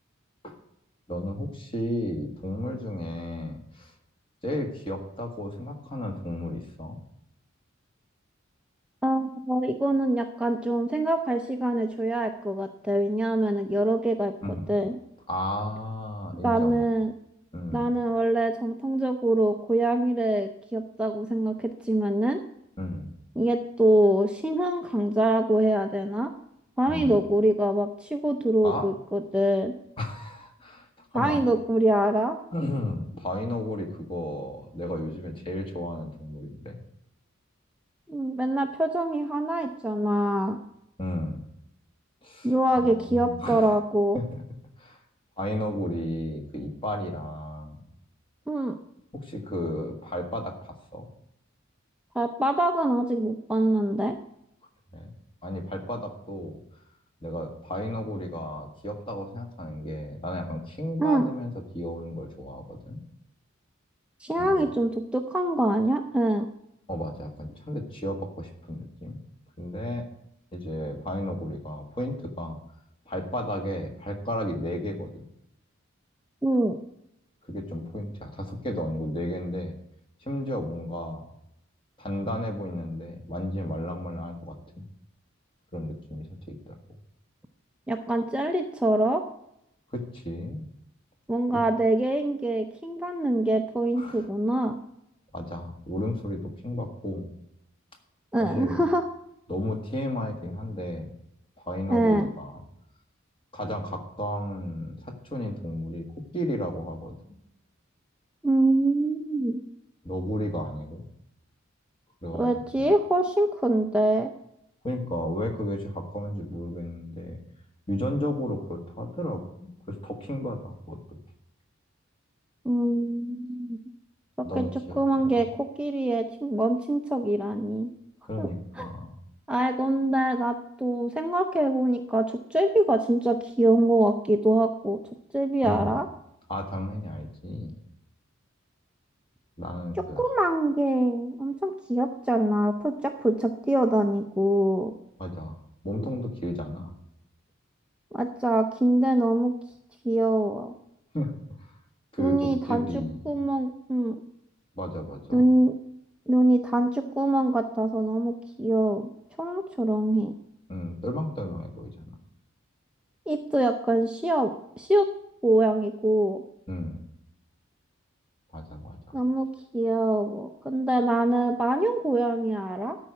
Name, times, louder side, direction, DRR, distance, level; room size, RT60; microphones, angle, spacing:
voice 1, 1.1-3.9 4.4-7.0 14.4-14.7 15.3-16.8 17.5-17.9 22.8-23.1 26.9-27.2 28.6-28.9 30.0-31.4 32.5-36.8 41.0-41.4 42.2-43.8 44.1-44.4 44.8-45.0 45.4-47.8 49.1-51.1 54.9-55.1 55.4-56.6 57.2-61.5 61.7-63.0 64.4-64.7 66.9-69.2 69.6-70.0 70.5-72.6 73.0-75.2 77.4-79.7 80.2-81.2 82.0-84.8 85.7-86.8 89.9-90.7 91.5-91.6 94.0-94.3 95.3-97.3 98.4-98.8 99.5-101.1 101.6-102.6 103.5-106.0 106.3-107.1 110.0-111.0 112.2-112.4 112.7-112.9 114.8-117.4 117.9-121.2 124.4-125.3 128.3-129.2 135.6-136.0 136.5-137.7 139.6-140.2 145.2-145.6 145.8-146.9 151.1-151.7 152.1-153.4 154.8-155.4 160.7-162.1 166.7-167.0 168.5-169.2, left 1 dB, 25° left, 4 dB, 1.6 m, -33 dB
voice 2, 9.0-14.3 14.7-14.9 16.4-17.1 17.7-22.4 23.4-26.3 26.8-29.7 31.1-32.4 38.1-40.6 42.4-44.2 48.5-48.7 52.2-54.2 61.0-61.3 64.2-66.5 76.4-76.8 87.9-89.2 91.3-94.8 98.3-99.0 101.9-102.3 108.4-109.6 112.4-114.3 122.6-123.8 124.6-124.7 125.0-127.9 128.4-128.5 128.8-128.9 129.5-135.0 135.3-136.1 140.2-144.9 148.1-149.5 150.0-150.7 152.2-154.2 155.3-155.8 156.3-159.1 159.4-160.3 163.3-164.5 164.8-165.1 165.4-166.4 169.1-169.5 169.7-173.0, right 1 dB, 5° right, 4 dB, 0.5 m, -24 dB
13.0 x 4.8 x 8.2 m, 0.80 s
head